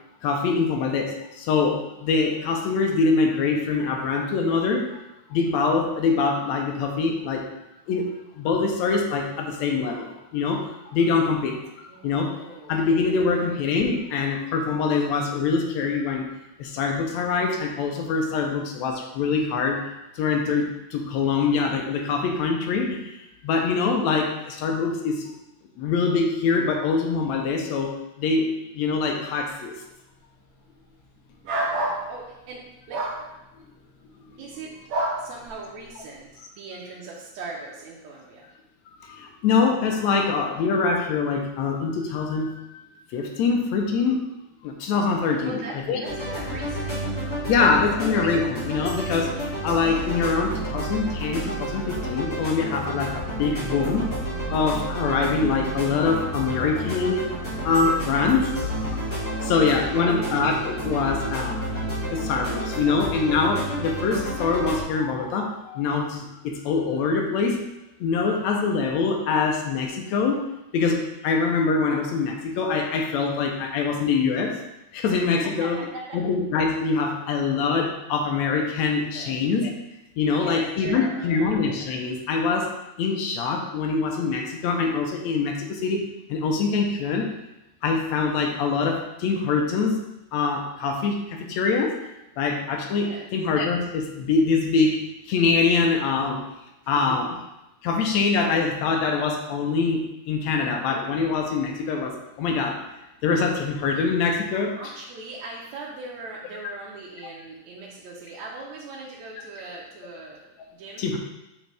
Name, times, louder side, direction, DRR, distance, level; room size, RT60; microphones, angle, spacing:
voice 1, 0.2-5.0 5.3-7.5 7.9-12.4 12.6-16.3 16.6-19.8 20.2-23.2 23.4-25.3 25.8-29.7 34.3-34.4 38.9-42.8 43.1-44.2 44.6-46.0 47.5-67.6 68.0-70.4 70.7-74.6 74.9-75.8 76.1-79.7 80.2-86.0 86.3-87.3 87.8-90.0 90.3-92.0 92.4-96.5 96.9-97.3 97.8-102.8 103.2-104.8 111.0-111.2, left 4 dB, 75° left, 2 dB, 2.0 m, -24 dB
voice 2, 11.9-12.8 13.1-13.6 31.4-33.0 34.4-34.8 35.2-36.3 36.6-38.5 45.4-47.0 47.5-48.0 59.1-60.2 75.3-76.2 79.1-79.4 80.3-81.5 93.0-93.3 97.0-97.1 104.8-110.4 110.7-111.1, right 3 dB, 75° right, -4 dB, 2.1 m, -40 dB
sound 1, 31.5-32.0 32.9-33.2 34.9-35.2, right 1 dB, 60° right, 2.0 m, -25 dB
sound 2, 46.0-64.8, right 1 dB, 25° left, 2.4 m, -30 dB
6.4 x 4.5 x 3.4 m, 0.93 s
omnidirectional pair, 3.3 m